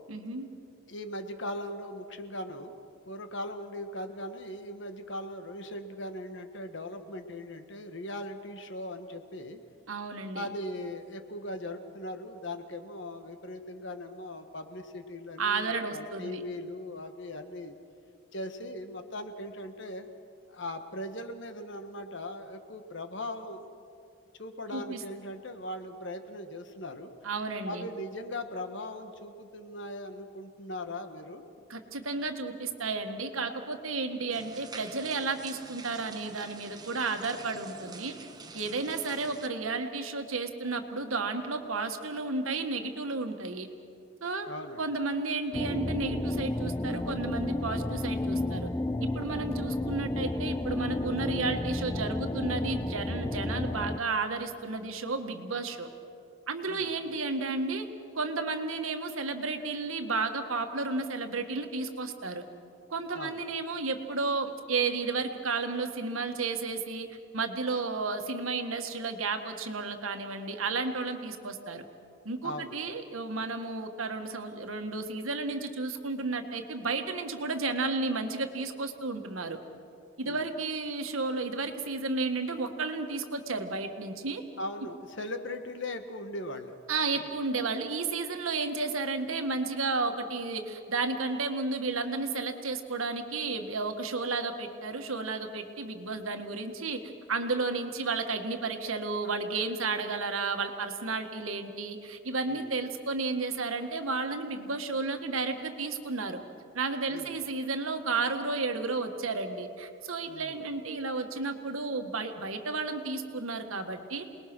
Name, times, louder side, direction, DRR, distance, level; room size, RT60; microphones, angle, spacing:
voice 1, 0.1-0.5 9.9-10.5 15.4-16.4 24.7-25.0 27.2-27.9 31.7-38.1 38.5-43.7 44.2-44.5 44.8-48.7 49.1-55.9 56.5-57.9 58.1-62.4 62.9-67.1 67.3-71.8 72.3-79.6 80.2-84.4 86.9-97.0 97.3-106.4 106.7-114.3, right 3 dB, 85° right, 5 dB, 1.7 m, -32 dB
voice 2, 0.9-2.7 3.1-9.6 10.3-17.7 18.3-20.1 20.5-23.7 24.4-27.1 27.7-31.4 44.5-44.8 56.7-57.0 63.1-63.4 72.4-72.8 80.2-80.5 84.6-86.8 87.1-87.4 102.5-102.7 107.1-107.4 110.3-110.7, left 1 dB, 60° left, 7 dB, 1.5 m, -39 dB
sound 1, 34.3-39.5, right 4 dB, 20° right, 0.9 m, -47 dB
sound 2, 45.5-54.0, left 1 dB, 15° left, 0.4 m, -32 dB
28.0 x 20.5 x 6.2 m, 2.5 s
head